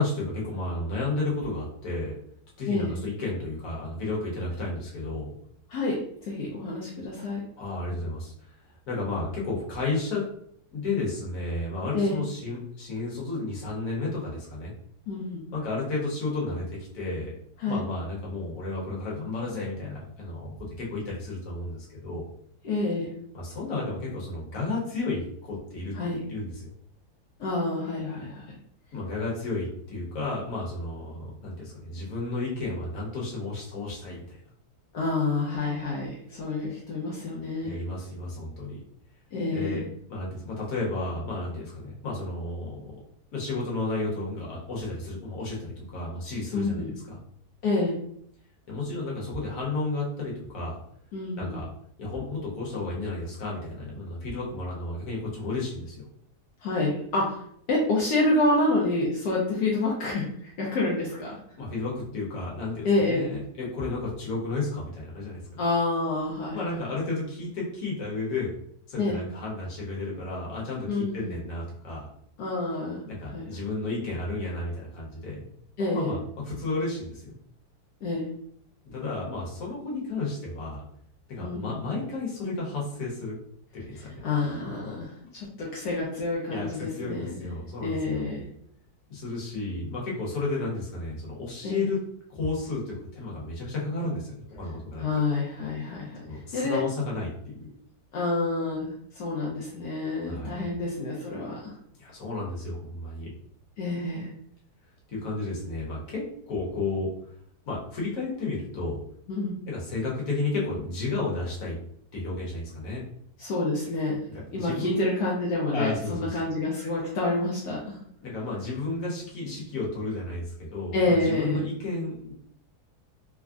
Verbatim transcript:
話というか結構まああの悩んでることがあって、ぜひなんかちょっと意見というか、あのフィードバックいただきたいんですけど。はい、ぜひお話しください。ああ、ありがとうございます。なんかまあ結構会社でですね、まあ、割とその新、新卒に、さんねんめとかですかね。うん、なんかある程度仕事に慣れてきて、はい、まあまあなんかもう俺はこれから頑張るぜみたいなあのこと結構いたりすると思うんですけど、えーまあ、そんな中でも結構その我が強い子っている、はい、いるんですよ。ああ、はいはいはい。まあ、我が強いっていうか、まあそのなんていうんですかね、自分の意見は何としても押し通したいみたいな。ああ、はいはい、そういう人いますよね。いますいます本当に。えー、まあなんていうんですか、まあ、例えばまあなんていうんですかね、まあその仕事の内容とか教えたりする、まあ、教えたりとか、まあ、指示するじゃないですか。うん、ええでもちろんなんかそこで反論があったりとか、うん、なんかいやもっとこうした方がいいんじゃないですかみたいなフィードバックもらうのは逆にこっちも嬉しいんですよ。はい。あ、え、教える側なのにそうやってフィードバックが来るんですか？まあフィードバックっていうか、なんていうんですかね、ええ、えこれなんか違くないですかみたいな話じゃないですか。ああ、はい。まあなんかある程度聞いて聞いた上で、それでなんか判断してくれてるから、あ、ちゃんと聞いてんねんなとか、うん、あなんか自分の意見あるんやなみたいな感じで、ええ、まあまあ、まあ、普通は嬉しいんですよ。ええ、ただまあその子に関してはなんか、ま、毎回それが発生するっていうんですかね。ああ、ちょっと癖が強い感じですね。いや、癖強いんですよ。そうなんですよ。えー、するし、まあ結構それでなんですかね、その教える工数というか手間がめちゃくちゃかかるんですよね。他のことから。はいはいはい。素直さがないっていう。ああ、そうなんですね。はい、大変ですね、それは。いや、そうなんですよ、ほんまに。ええー。っていう感じですね。まあ結構こう、まあ振り返ってみると、うん、なんか性格的に結構自我を出したいって表現したいんですかね。そうですね。今聞いてる感じでもね、そんな感じがすごい伝わりました。なんかまあ自分が指揮、指揮を取るじゃないですけど、えー、自分の意見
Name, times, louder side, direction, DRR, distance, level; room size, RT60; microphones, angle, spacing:
voice 1, 0.0-2.1 2.6-5.3 7.6-8.3 8.9-10.2 10.7-14.7 15.5-17.4 17.7-22.3 23.3-25.9 26.3-26.7 28.9-34.4 37.6-38.8 39.5-39.8 40.1-43.0 43.3-47.2 48.7-50.8 51.4-51.7 52.0-56.1 61.6-65.6 66.5-68.6 68.9-72.1 73.0-75.5 75.9-76.2 76.4-77.3 78.8-80.8 81.3-83.4 83.7-84.2 86.5-88.3 89.1-92.0 92.3-95.2 96.3-97.7 100.3-100.6 102.0-103.3 105.1-107.1 107.7-109.0 109.7-111.8 112.1-113.0 114.3-115.2 115.7-116.4 118.2-122.3, left 2 dB, 60° left, -4 dB, 1.3 m, -32 dB
voice 2, 6.2-7.4 11.9-12.2 15.1-15.4 17.6-17.8 22.6-23.1 25.9-26.2 27.4-28.5 34.9-37.8 39.3-39.9 46.5-46.9 47.6-47.9 51.1-51.6 56.6-57.4 57.7-61.4 62.8-63.3 65.6-66.8 69.0-69.2 70.9-71.4 72.4-73.0 73.3-73.5 75.8-76.1 78.0-78.3 81.4-81.8 84.0-87.5 87.8-88.4 91.6-91.9 95.0-96.2 96.5-96.8 98.1-101.7 103.8-104.3 109.3-109.6 113.4-114.2 114.5-118.0 120.9-121.6, left 2 dB, 75° left, -4 dB, 1.2 m, -28 dB
3.4 x 2.1 x 2.4 m, 0.65 s
omnidirectional pair, 1.7 m